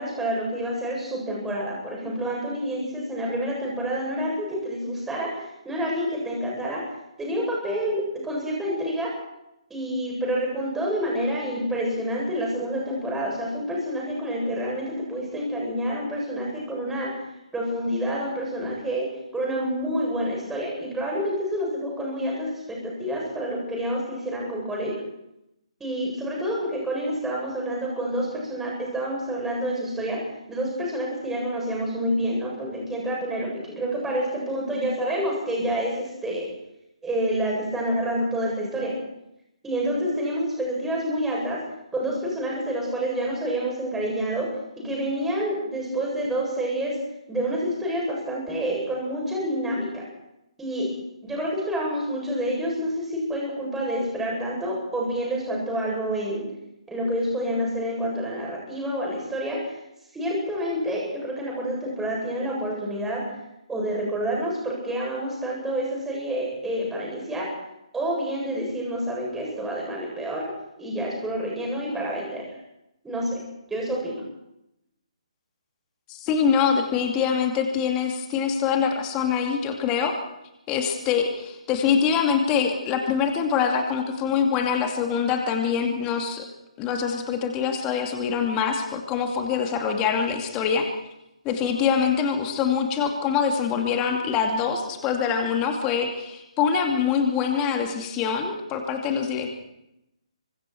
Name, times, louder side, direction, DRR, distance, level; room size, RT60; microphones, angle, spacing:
voice 1, 0.0-6.9 7.2-9.2 9.7-17.2 17.5-25.0 25.8-36.5 37.0-39.0 39.6-41.6 41.9-47.0 47.3-50.1 50.6-50.9 51.2-56.5 56.9-59.8 60.1-63.3 63.7-67.6 67.9-72.5 73.0-73.4 73.7-74.2, equal, 5° right, -2 dB, 8.0 m, -28 dB
voice 2, 76.1-80.2 80.7-86.4 86.8-90.9 91.4-99.5, left 6 dB, 20° left, 3 dB, 2.6 m, -24 dB
27.5 x 25.0 x 4.7 m, 0.85 s
figure-of-eight pair, 140°, 3 cm